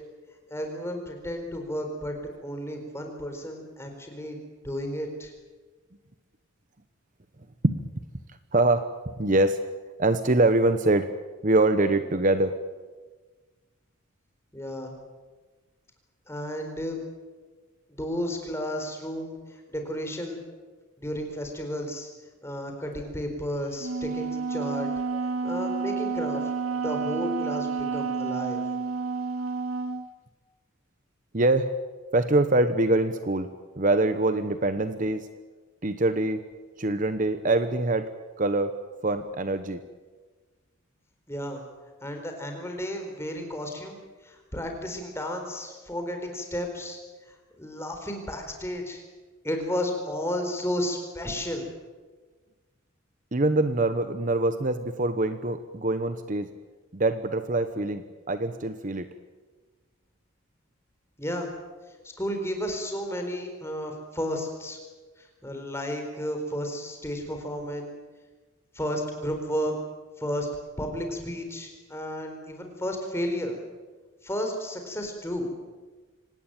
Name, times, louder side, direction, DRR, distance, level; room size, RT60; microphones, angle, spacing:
voice 1, 0.5-2.2 2.4-5.3 14.5-14.9 16.3-17.0 17.9-20.4 21.0-22.1 22.4-24.9 25.4-28.6 41.3-41.6 42.0-47.0 47.3-49.0 49.4-51.7 61.2-61.5 62.0-64.8 65.2-67.9 68.7-69.7 70.2-70.5 70.8-73.6 74.2-75.5, equal, 10° left, 4 dB, 4.3 m, -33 dB
voice 2, 8.5-9.6 10.0-11.1 11.4-12.6 31.3-31.7 32.1-33.5 33.8-35.3 35.8-36.4 36.8-38.1 38.4-38.7 39.0-39.8 53.3-56.5 56.9-59.1, right 2 dB, 40° right, 10 dB, 1.0 m, -24 dB
Wind instrument woodwind instrument, 23.8-30.1, right 5 dB, 85° right, 1.6 m, -30 dB
26.0 x 18.5 x 9.1 m, 1.3 s
head